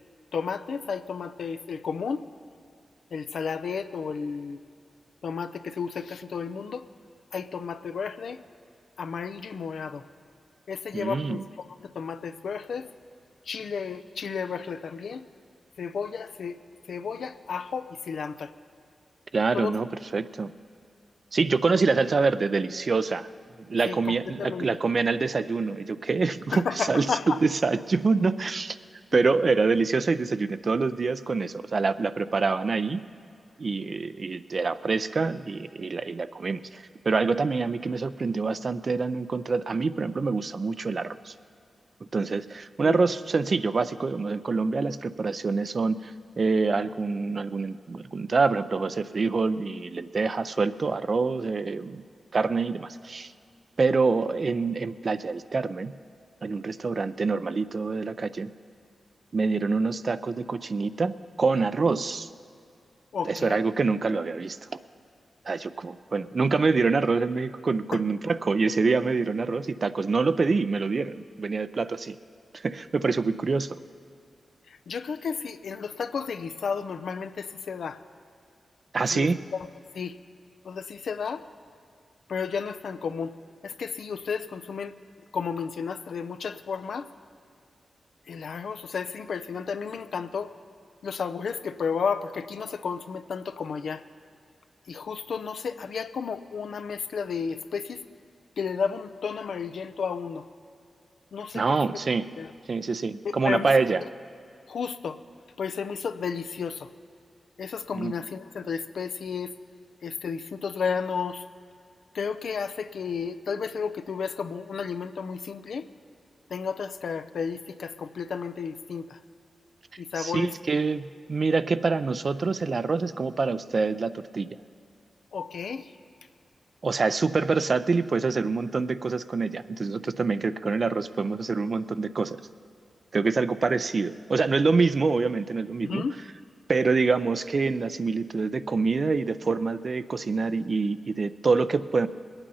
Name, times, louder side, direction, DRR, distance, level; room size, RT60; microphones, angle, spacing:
voice 1, 0.3-2.2 3.1-4.6 5.2-6.9 7.3-8.4 9.0-10.0 10.7-12.9 13.5-15.2 15.8-16.6 16.9-18.5 19.5-19.7 23.8-24.7 26.5-27.4 29.1-29.2 42.8-43.0 63.1-63.6 67.9-68.0 74.7-78.0 79.0-79.7 79.9-80.2 80.6-81.4 82.3-83.4 83.6-84.9 85.3-87.1 88.3-90.5 91.0-94.0 94.9-98.0 98.6-100.5 101.3-101.8 102.4-102.5 103.2-103.7 104.7-105.2 105.6-106.9 107.6-109.5 110.0-111.4 112.1-115.9 116.5-119.2 120.0-120.5 125.3-125.9 135.8-136.2, left 6 dB, 80° left, 11 dB, 0.5 m, -32 dB
voice 2, 10.9-11.4 19.3-19.9 20.1-20.5 21.3-23.3 23.6-28.8 29.1-33.0 33.6-41.3 42.1-52.0 52.3-53.3 53.8-55.9 56.4-58.5 59.3-62.3 63.3-64.8 65.5-72.2 72.5-73.8 78.9-79.4 101.5-102.3 102.7-104.0 107.9-108.1 120.1-124.5 126.8-132.4 133.1-136.0 136.7-142.1, right 4 dB, 55° right, 13 dB, 0.5 m, -26 dB
21.0 x 8.9 x 5.5 m, 2.3 s
cardioid pair, 60°, 0 cm